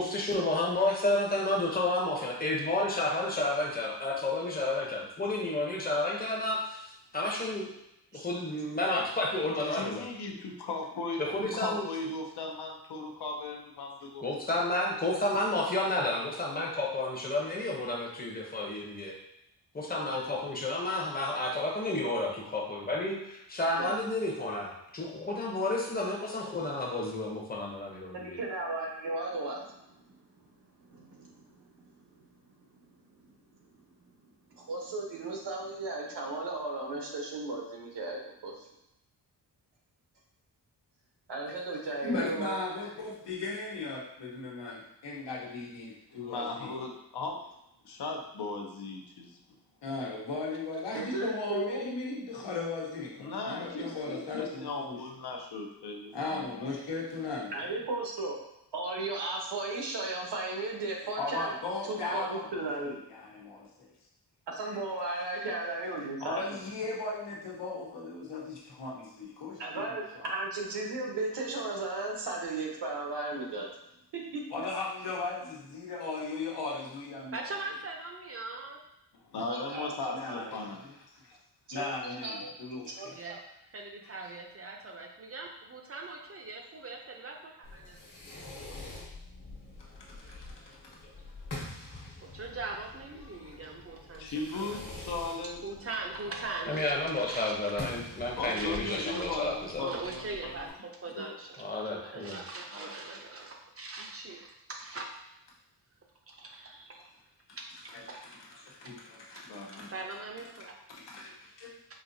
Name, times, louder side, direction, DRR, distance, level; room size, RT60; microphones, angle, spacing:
voice 1, 0.0-7.7 8.1-10.0 11.2-11.9 14.2-19.2 19.7-28.4 96.7-99.8 101.6-102.4, left 2 dB, 20° left, -1 dB, 0.7 m, -31 dB
voice 2, 9.6-14.4 46.1-47.5 47.8-49.6 50.9-51.1 53.2-56.7 79.1-80.8 94.2-95.7 98.4-100.7 101.1-101.3 102.7-102.9 109.5-109.8, left 3 dB, 70° left, 3 dB, 0.7 m, -38 dB
voice 3, 28.4-30.2 30.8-31.8 32.1-32.2 33.2-33.3 34.6-38.7 41.3-42.5 50.9-51.9 57.5-58.4 58.7-61.5 61.9-62.9 64.5-66.6 69.6-73.7 74.1-74.4 79.5-79.9 80.3-80.5 81.7-83.4, right 2 dB, 80° right, 0 dB, 1.0 m, -36 dB
voice 4, 42.0-46.7 49.8-55.0 56.1-57.5 61.2-62.7 63.1-63.7 65.1-65.5 66.0-69.8 70.1-70.2 74.5-77.4 80.1-80.9 81.2-81.3 81.7-83.2 91.5-91.8 107.9-108.0 108.8-109.9 110.9-111.7, left 3 dB, 85° left, -3 dB, 1.1 m, -37 dB
voice 5, 77.3-78.8 83.0-83.4 83.7-88.0 88.3-88.4 90.2-90.5 92.3-94.8 95.6-97.9 98.4-99.3 99.8-101.6 101.9-105.1 106.3-107.0 109.5-109.6 109.9-110.7, right 3 dB, 35° right, 1 dB, 0.5 m, -41 dB
Fireworks, 87.6-100.7, left 2 dB, 50° left, 1.2 m, -46 dB
4.9 x 2.7 x 2.6 m, 0.83 s
wide cardioid pair, 145°, 41 cm